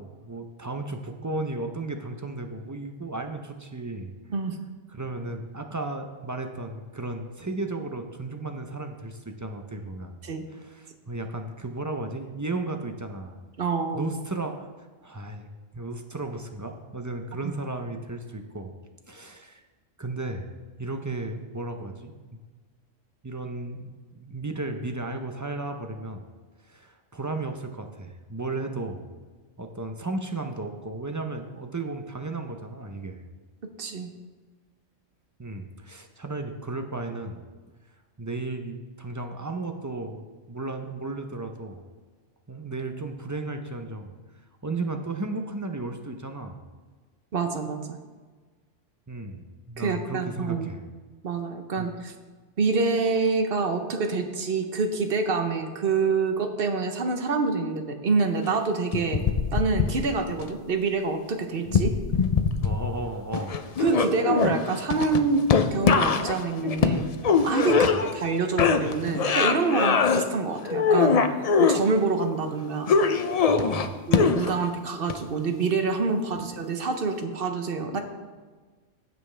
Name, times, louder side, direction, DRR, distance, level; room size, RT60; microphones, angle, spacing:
voice 1, 0.0-4.1 4.9-10.2 10.5-13.4 13.9-14.7 15.0-18.7 19.1-19.6 20.0-20.5 20.8-22.4 23.2-26.2 26.6-29.0 29.6-33.2 35.4-37.4 38.2-40.2 40.5-41.8 42.5-44.1 44.6-46.6 49.1-50.8 51.8-51.9 62.6-63.6 67.7-68.0 73.5-74.0, right 2 dB, 25° right, 5 dB, 0.4 m, -34 dB
voice 2, 13.6-14.1 17.4-17.5 33.8-34.1 47.3-48.0 49.8-50.7 51.2-52.1 52.6-59.2 59.5-61.9 63.8-65.4 65.7-67.0 67.4-67.9 68.1-72.9 74.1-78.0, right 4 dB, 50° right, 6 dB, 1.0 m, -26 dB
sound 1, 58.9-60.4 61.7-63.1 63.3-68.3 68.6-70.2 70.6-71.8 72.9-74.6 75.1-75.2, left 5 dB, 65° left, 0.3 m, -22 dB
16.0 x 5.5 x 3.3 m, 1.4 s
omnidirectional pair, 1.3 m